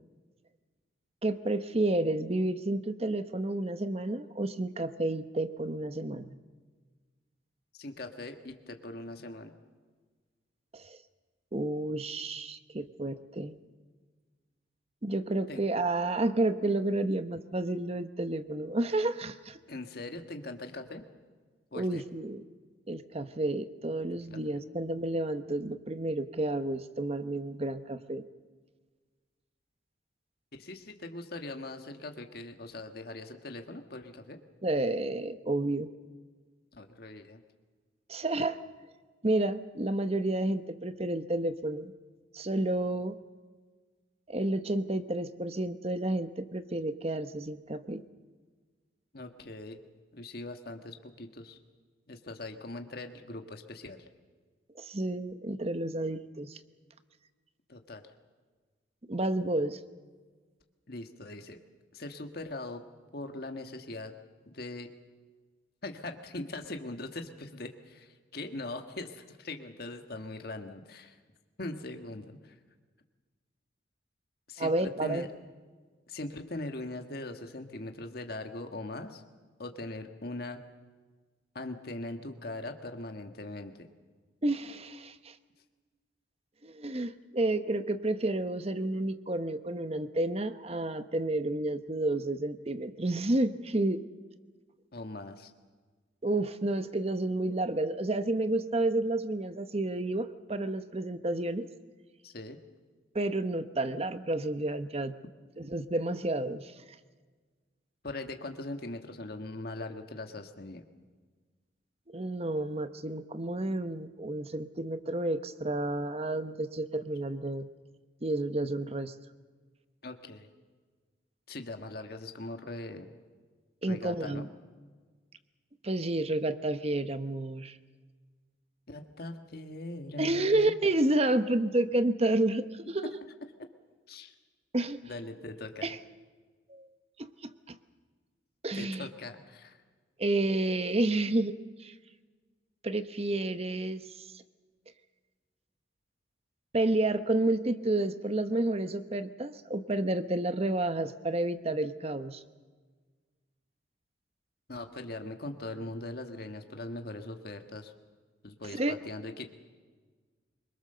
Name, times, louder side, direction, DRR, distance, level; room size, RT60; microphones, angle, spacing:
voice 1, 1.2-6.4 10.7-11.0 11.5-13.5 15.0-19.6 21.7-22.4 22.9-28.2 34.6-35.9 38.1-38.6 39.2-41.9 42.3-43.1 44.3-48.0 54.8-56.6 59.1-59.8 74.6-75.3 84.4-85.4 86.6-94.0 96.2-101.7 103.1-105.1 105.6-106.7 112.1-117.7 118.2-119.1 123.8-124.5 125.8-127.8 130.2-133.1 134.7-135.0 135.8-136.0 136.7-136.9 137.2-137.8 138.6-139.1 140.2-141.9 142.8-144.2 146.7-152.4 158.7-159.0, right 2 dB, 30° right, 11 dB, 0.9 m, -30 dB
voice 2, 7.7-9.5 15.5-15.6 19.7-21.0 21.7-22.0 24.1-24.4 30.6-34.4 36.7-37.4 49.1-49.8 50.1-51.6 52.1-54.1 57.7-58.0 60.9-61.6 61.9-62.8 63.1-64.1 64.5-64.9 65.8-71.2 71.6-72.5 74.5-75.3 76.1-79.2 79.6-80.6 81.5-83.9 94.9-95.5 102.2-102.6 108.0-110.8 120.0-120.5 121.5-123.1 123.8-124.5 128.9-130.7 134.1-134.3 135.0-135.9 138.8-139.8 154.7-157.9 158.4-159.5, left 2 dB, 55° left, 5 dB, 1.6 m, -41 dB
25.0 x 23.0 x 6.8 m, 1.4 s
head